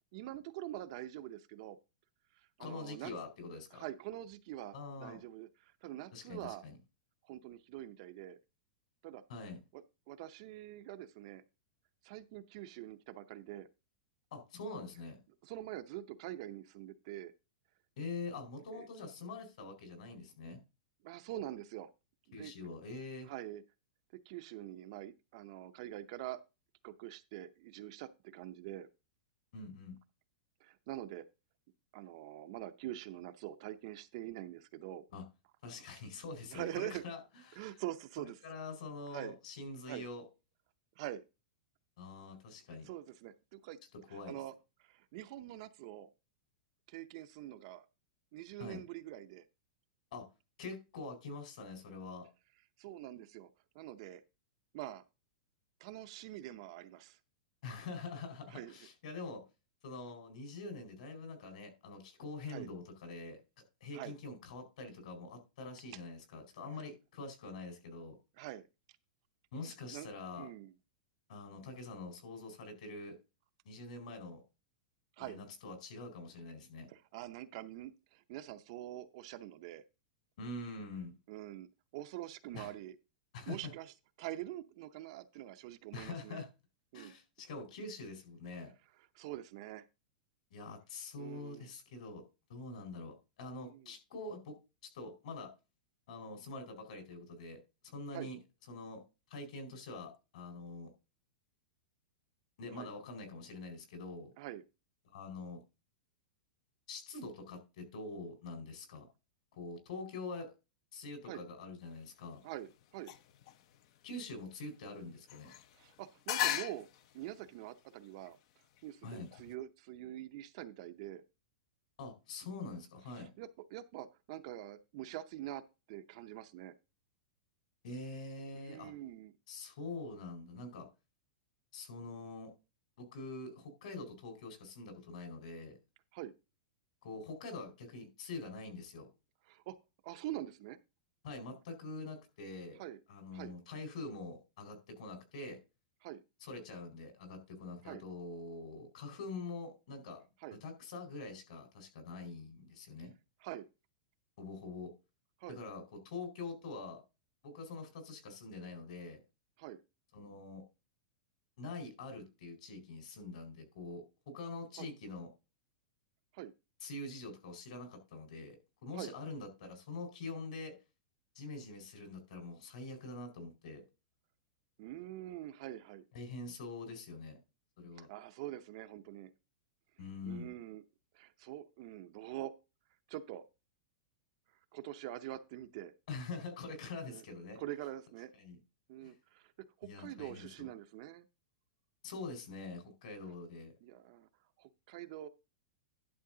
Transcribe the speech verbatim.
今のところまだ大丈夫ですけど、あこのの、夏、時期はってことですか？はい、この時期は大丈あ夫で、ただあ、確かに確か夏はに。本当にひどいみたいで、ただ、はい。わ、私がですね、最近九州に来たばかりで、あ、そうなんですね。その前はずっと海外に住んでて、ええ、あ、もともとじゃあ住まれてたわけじゃないんですね。あ、そうなんですよ。で、九州は。ええ、はい。で、九州に、まあ、いあの、海外から帰国して移住したって感じで、うんうん。なので、あの、まだ九州の夏を体験していないんですけど、あ、確かにそうですよね。はい。これから、そうそうそうです。これからそはい。の、真はい。髄を、はい。ああ、確かに。そうですね。というか、ちょっと怖いです。あの、日本の夏を経験するのが20はい。年ぶりぐらいで、あ、結構飽きましたね、それは。そうなんですよ。なので、まあ、楽しみでもあります。はい。いや、でも、そのにじゅうねんでだいぶなんかね、あの気候はい。変動とかでか平はい。均気温変わったりとかもあったらしいじゃないですか。ちょっとあんまり詳しくはないですけど、はい。もしかしなん、うたら、ん。あの、たけさんの想像されてるにじゅうねんまえの、ね、はい。夏とは違うかもしれないですね。あ、なんかみん、皆さんそうおっしゃるので、うーん。うん、恐ろしくもあり、もしかして耐えれるのかなっていうのが正直思いますね。うん。しかも九州ですもんね。そうですね。いや、暑うん。そうですけど、どうなんだろう。あの、うん。気候、僕、ちょっとまだ、あの、住まれたばかりということで、そんなはい。に、その、体験としては、あの、ね、まはい。だわかんないかもしれないですけど、はい。あの、湿度とかってどうなんですか？こう、東京は梅雨とはい。かがあるじゃないですか。はい。はい。九州も梅雨ってあるんですかね？あ、なんかもう、宮崎のああたりは、ニュースではい。梅雨、梅雨入りしたみたいで、あ、そうなんですか。はい。やっぱ、やっぱ、なんか蒸し暑いなって感じますね。うえー、あ、ん。そうなんだ。なんか、その、僕、北海道と東京しか住んだことないので、はい。こう、北海道は逆に梅雨がないんですよ。あ、あ、そうなんですね。はい、全くなくて、はい。はい。あの、台風も上がってこなくて、はい。それちゃうんで上がってこなくて、あはい。と、花粉もなんか、はい。ブタクサぐらいしか確かないんですよね。はい。ほぼほぼ。はい。だから、こう、東京とは、僕はそのふたつしか住んでないので、はい。その、ない、あるっていう地域に住んだんで、こう、他の地はい。域のはい。梅雨事情とかを知らなかったので、これもはい。しあるんだったら、その気温でジメジメするんだったらもう最悪だなと思って、うーん。はい。はい。大変そうですよね、それは。ああ、そうですね。本当に。うーうーん。ん。そう、うん。どう、ちょっと、今年味わってみて、これからですけどね。これからですね。確かに。うん。で、いや、北海道大変そう。出身なんですね。そうですね、北海道で。いやー、北海道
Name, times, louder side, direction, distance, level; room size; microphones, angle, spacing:
voice 1, 0.1-1.8 2.4-3.1 3.7-6.6 7.3-8.4 9.0-9.2 9.7-11.4 12.0-13.7 15.4-17.3 18.7-18.9 21.0-21.9 22.4-22.5 23.2-23.6 24.3-26.4 26.8-28.9 30.6-31.3 31.9-35.0 36.5-37.0 37.6-38.4 39.1-39.3 39.9-40.1 41.0-41.2 42.8-43.8 44.1-44.5 44.8-46.1 46.9-47.9 48.3-49.5 52.8-53.5 53.7-54.2 54.7-55.0 55.8-57.2 58.5-58.8 62.5-62.7 63.9-64.1 68.4-68.6 69.9-70.1 70.4-70.7 75.2-75.4 76.9-79.8 81.3-83.0 83.5-86.4 86.9-87.1 89.1-89.8 91.2-91.7 93.6-93.9 98.1-98.3 102.7-102.9 104.4-104.6 111.2-111.4 112.4-113.1 115.7-116.9 117.1-118.4 118.8-121.2 123.1-125.6 125.9-126.7 128.6-129.3 136.1-136.3 139.5-139.8 140.0-140.8 142.8-143.0 143.3-143.5 146.0-146.2 147.8-148.0 150.4-150.6 153.4-153.7 155.4-155.6 159.6-159.8 164.8-164.9 166.3-166.5 168.9-169.1 174.8-176.1 178.0-179.3 180.2-180.8 181.1-182.5 183.1-183.4 184.7-185.9 187.1-187.2 187.6-188.3 188.9-189.5 189.8-191.3 193.8-194.3 194.6-195.3, right 14 dB, 40° right, 0.6 m, -45 dB
voice 2, 2.6-3.9 4.7-5.2 6.1-6.7 9.3-9.6 14.3-15.2 18.0-20.6 22.3-23.3 29.5-30.0 35.1-35.3 35.6-37.2 37.5-37.7 38.4-40.2 42.0-42.9 44.1-44.3 48.6-48.8 50.1-50.3 50.6-52.3 57.6-59.4 59.8-63.4 63.8-68.2 69.5-70.5 71.3-73.2 73.6-74.4 75.2-76.9 80.4-81.1 82.5-82.7 83.3-83.7 85.9-86.5 86.9-88.7 90.5-92.2 92.5-94.5 94.9-95.5 96.1-98.4 98.7-99.0 99.3-100.9 102.6-104.3 105.0-105.6 106.9-109.1 109.5-110.5 110.9-112.4 114.0-115.5 119.0-119.3 122.0-123.3 127.8-128.9 129.5-130.9 131.7-132.5 133.0-135.8 137.0-139.1 141.2-142.8 143.1-145.6 146.4-150.2 150.6-153.1 154.4-154.9 155.5-157.0 157.4-159.2 160.1-160.6 161.6-165.3 166.8-170.7 171.3-173.8 176.1-177.4 177.8-178.1 180.0-180.5 186.1-187.6 188.4-188.6 189.0-189.1 189.8-190.7 192.0-193.7, left 3 dB, 60° left, 4.3 m, -45 dB
sound 1, 111.8-119.6, left 13 dB, 40° left, 0.6 m, -42 dB
11.5 x 6.3 x 3.8 m
supercardioid pair, 170°, 5 cm